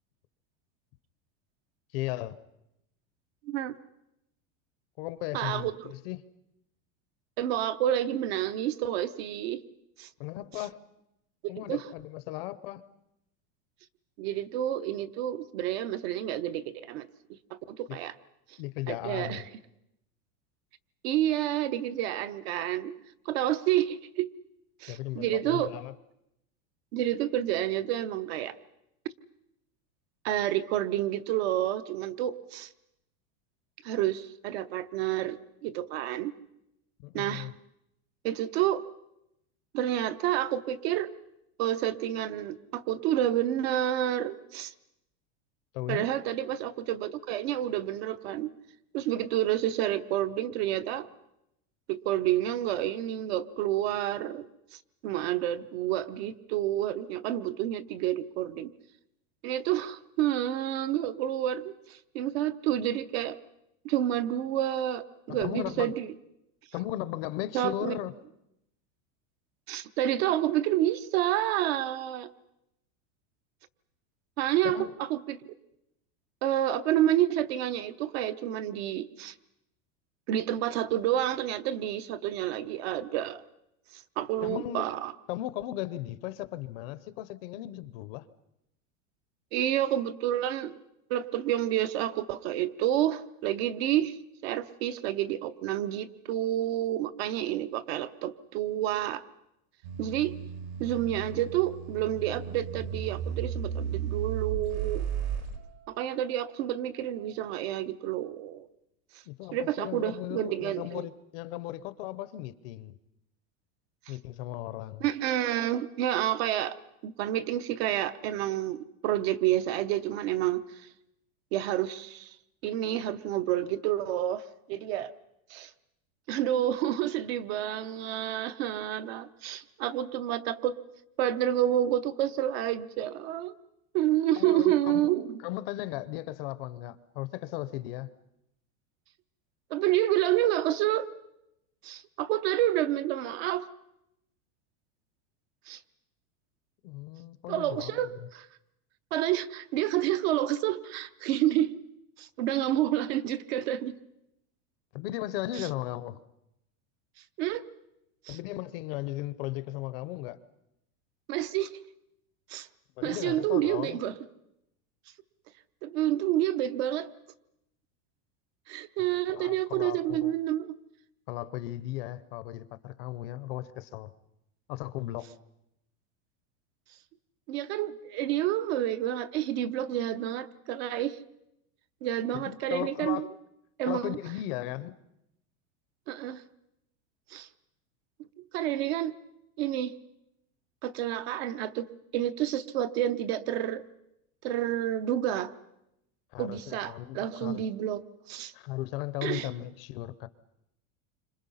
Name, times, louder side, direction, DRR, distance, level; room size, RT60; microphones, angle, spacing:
voice 1, 1.9-2.3 5.0-6.2 10.2-10.8 11.5-12.9 17.9-18.0 18.6-19.5 24.9-25.9 37.0-37.6 45.7-46.1 65.3-65.9 66.7-68.1 74.6-74.9 84.4-84.9 85.3-88.3 109.3-113.0 114.1-115.0 134.4-135.1 135.4-138.1 146.8-148.3 154.9-156.2 158.3-160.4 163.0-164.0 169.0-170.3 171.3-174.1 174.7-175.3 182.3-183.3 183.9-184.9 196.3-197.7 198.5-200.3, left 15 dB, 45° left, 15 dB, 0.8 m, -36 dB
voice 2, 5.3-5.7 7.4-9.6 10.0-10.1 11.4-11.8 14.2-17.1 17.7-18.1 18.9-19.4 21.0-23.0 23.3-24.3 24.8-25.7 26.9-28.6 30.2-32.7 33.8-35.4 35.6-36.3 37.1-37.5 38.2-38.8 39.7-41.1 41.6-44.7 45.9-48.5 48.9-51.1 51.9-54.5 55.0-58.7 59.4-63.4 63.8-66.1 67.5-68.0 69.7-72.3 74.4-75.4 76.4-79.3 80.3-83.4 84.2-85.1 89.5-90.8 91.1-94.2 94.4-99.2 100.0-100.3 100.8-105.1 105.9-108.7 109.5-111.0 115.0-116.8 117.0-120.6 121.5-122.3 122.6-124.4 124.7-125.1 125.5-125.7 126.3-130.7 131.2-133.6 133.9-135.4 139.7-141.1 141.8-143.7 145.7-145.8 147.5-148.5 149.1-151.8 152.2-153.9 155.6-155.7 157.4-157.6 158.3-158.4 161.3-161.8 162.5-162.7 163.0-164.1 165.8-167.1 168.7-170.8 177.5-181.2 182.0-183.3 183.8-184.2 186.1-186.4 187.3-187.5 188.5-189.2 189.6-189.9 190.8-193.8 194.4-195.5 196.4-198.5 199.2-199.5, right 12 dB, 50° right, 12 dB, 0.9 m, -29 dB
sound 1, 99.8-105.6, right 8 dB, 75° right, 4.2 m, -34 dB
27.5 x 26.0 x 5.6 m, 0.83 s
supercardioid pair, 175°, 41 cm